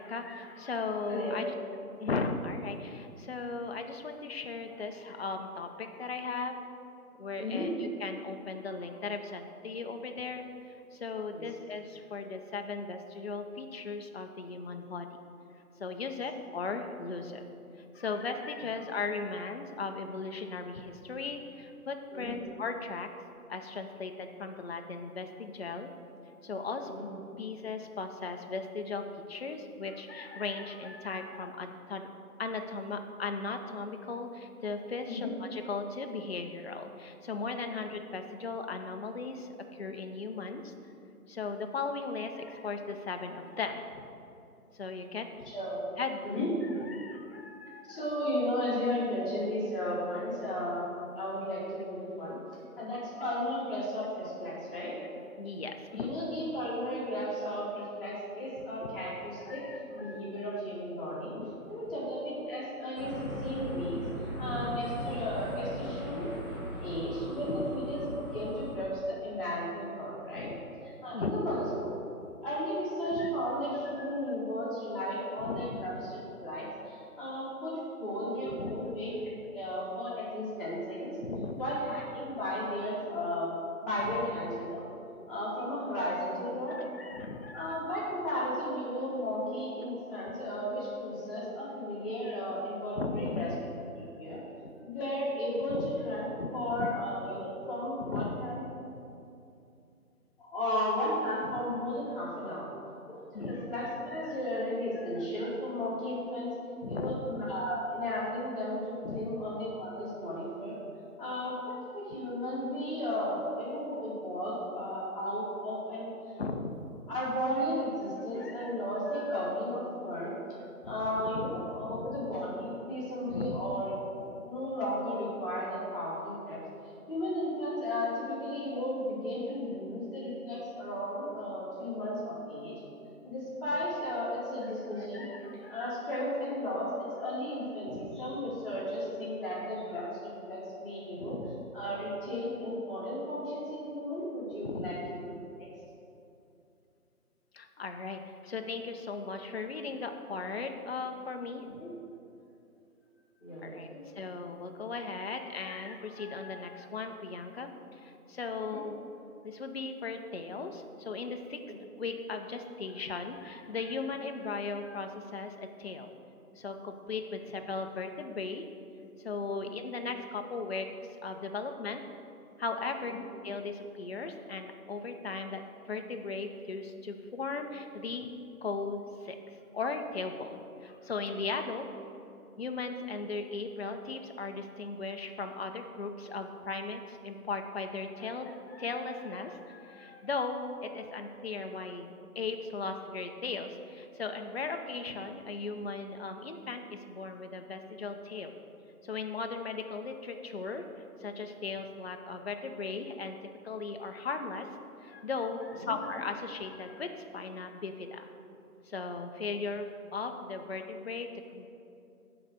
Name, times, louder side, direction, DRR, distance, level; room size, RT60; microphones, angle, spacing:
voice 1, 0.0-1.5 2.0-6.6 7.2-15.1 15.8-17.4 17.9-23.1 23.5-25.9 26.4-26.9 27.4-32.1 32.4-40.7 41.3-44.0 44.7-45.5 46.0-46.2 46.6-48.0 48.8-48.9 50.1-50.2 51.0-51.1 52.5-52.6 55.4-56.1 58.8-59.0 59.5-60.3 61.3-61.5 64.3-64.8 67.5-67.7 70.3-70.6 71.1-71.5 73.1-73.3 73.8-74.2 75.4-75.9 78.5-78.9 81.2-81.6 84.0-84.2 86.7-87.8 93.0-93.5 95.7-95.9 96.4-96.9 98.0-98.5 101.4-101.6 103.3-104.4 105.0-105.3 106.8-107.2 109.0-109.3 112.1-112.2 116.4-116.9 118.3-118.7 119.1-119.5 120.8-121.5 121.8-122.2 123.3-123.6 134.9-135.9 137.9-138.3 141.2-141.5 144.6-145.0 147.5-151.8 153.6-159.0 159.4-161.6 161.9-166.2 166.6-168.7 169.2-172.0 172.6-173.1 173.4-178.3 178.6-181.9 182.6-198.5 199.0-204.7 205.0-208.3 208.9-211.7, left 4 dB, 45° left, 5 dB, 0.6 m, -37 dB
voice 2, 1.1-1.4 7.4-7.7 11.3-11.4 22.1-22.3 26.8-27.0 35.1-35.3 45.5-45.8 46.2-46.5 47.9-50.9 51.1-52.4 52.8-54.9 55.9-59.6 59.9-61.4 61.7-64.0 64.4-66.3 66.8-70.5 71.0-71.9 72.4-79.1 79.5-81.2 81.6-83.5 83.8-84.8 85.3-86.8 87.5-93.5 93.9-94.4 94.8-98.7 100.4-102.7 103.1-106.5 106.9-110.7 111.2-111.5 111.9-116.1 117.1-120.3 120.8-126.6 127.1-132.7 133.2-135.3 135.7-141.4 141.7-144.9 145.6-145.7 151.8-151.9 153.4-154.0 158.6-158.8 173.1-173.2 205.8-205.9, left 1 dB, ahead, -16 dB, 1.5 m, -34 dB
sound 1, 63.0-68.8, equal, 15° right, 0.8 m, -38 dB
10.0 x 3.9 x 6.5 m, 2.6 s
figure-of-eight pair, 155°, 44 cm